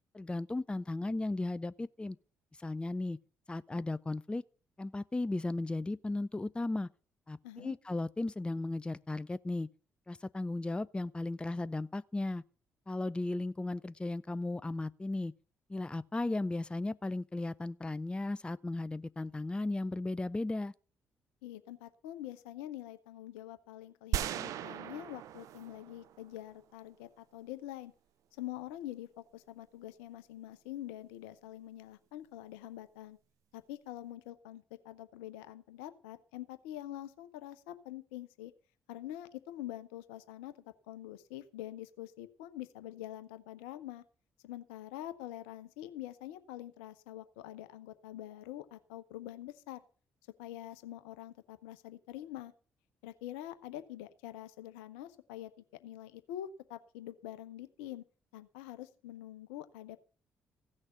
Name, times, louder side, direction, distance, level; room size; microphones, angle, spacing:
voice 1, 0.1-2.2 2.6-3.2 3.5-4.4 4.8-6.9 7.3-9.7 10.1-12.4 12.9-15.3 15.7-20.7, left 2 dB, 15° left, 0.5 m, -35 dB
voice 2, 21.4-27.9 28.4-33.2 33.5-38.5 38.9-44.0 44.4-49.8 50.4-52.5 53.0-55.5 55.8-58.0 58.3-60.0, left 13 dB, 75° left, 0.8 m, -45 dB
sound 1, 24.1-26.5, right 11 dB, 65° right, 0.6 m, -38 dB
15.5 x 6.5 x 6.6 m
figure-of-eight pair, 40°, 6 cm